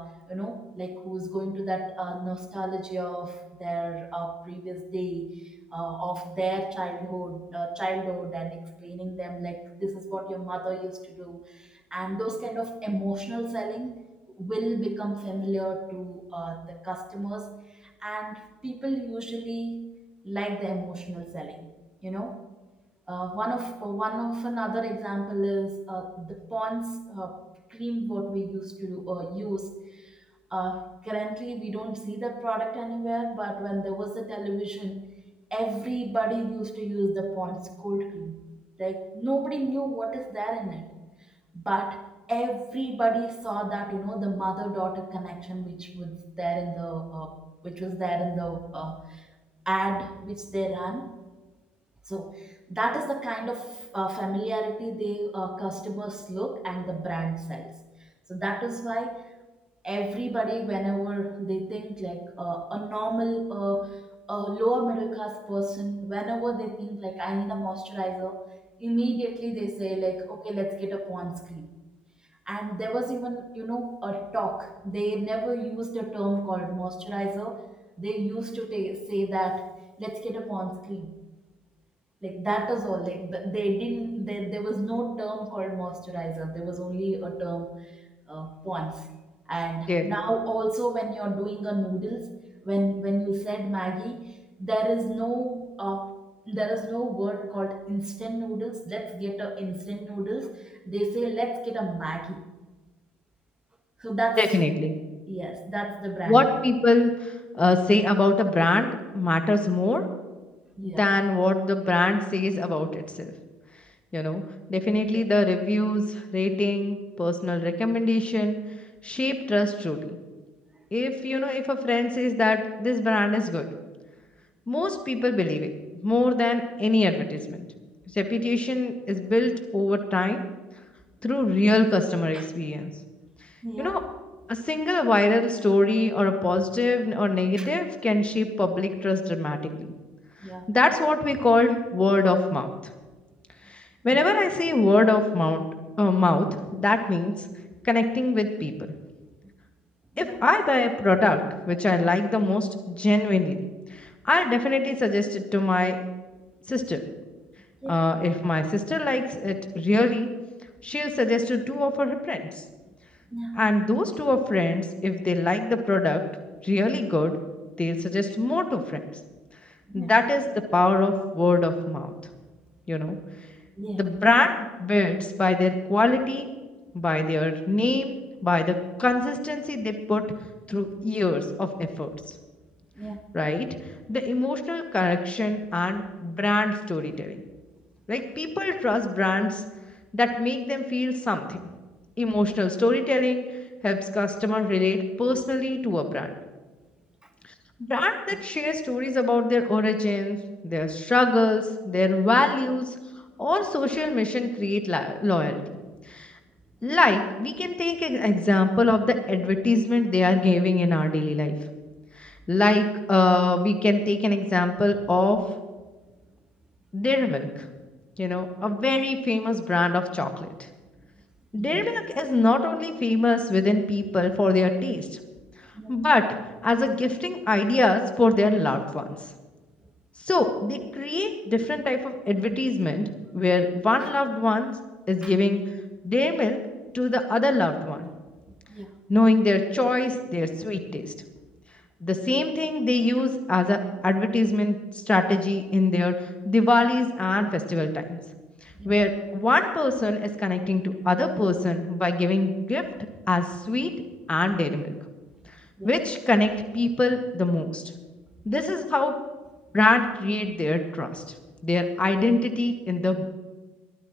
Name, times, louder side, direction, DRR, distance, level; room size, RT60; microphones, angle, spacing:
voice 1, 0.0-13.9 14.4-17.5 17.8-19.8 20.2-21.7 22.0-22.4 23.1-27.4 27.7-30.2 30.5-35.0 35.5-38.4 38.8-40.8 41.5-42.0 42.3-47.4 47.6-49.3 49.7-51.1 52.1-57.7 58.3-59.3 59.8-64.0 64.3-68.5 68.8-71.7 72.5-77.6 78.0-79.7 80.0-81.1 82.2-88.0 88.3-89.1 89.5-92.3 92.6-96.2 96.5-102.4 104.0-104.6 105.3-106.5 110.8-111.1 115.1-115.3 132.3-132.5 133.6-134.0 137.6-137.7 140.4-140.7 144.1-144.2 150.2-150.4 157.8-158.0 163.3-163.6 169.9-170.1 173.8-174.0 183.0-183.2 198.3-198.4 221.5-221.9 225.7-225.9 235.2-235.3 238.7-238.9 248.8-249.0 255.8-255.9, right 1 dB, 10° right, 6 dB, 1.5 m, -31 dB
voice 2, 104.4-104.9 106.3-110.0 110.8-113.3 114.1-114.4 114.7-118.6 119.0-120.1 120.9-123.7 124.7-125.7 126.0-127.6 128.1-130.4 131.2-132.9 133.8-134.0 134.5-139.9 140.7-142.7 143.7-145.7 146.0-147.4 147.8-148.7 150.2-151.4 151.7-153.6 153.9-156.0 156.7-157.0 157.9-160.3 160.8-162.6 163.5-166.2 166.6-167.4 167.8-169.0 169.9-172.1 172.9-173.2 173.9-176.5 176.9-180.2 180.7-182.3 183.3-183.7 184.1-187.4 188.1-189.6 190.1-191.6 192.2-193.4 193.8-196.3 197.9-202.9 203.4-205.6 206.1-206.3 206.8-211.5 212.2-215.4 216.9-217.7 218.2-220.7 221.5-225.1 225.9-226.2 226.6-229.1 230.2-233.1 233.3-234.7 235.1-235.6 236.0-236.6 236.9-238.1 239.1-241.1 242.0-248.2 248.8-252.8 253.3-253.9 254.3-254.9 255.8-257.8 258.5-259.1 259.7-261.2 261.6-263.2, left 2 dB, 20° left, 7 dB, 1.9 m, -24 dB
23.0 x 15.0 x 3.1 m, 1.2 s
figure-of-eight pair, 55°, 6 cm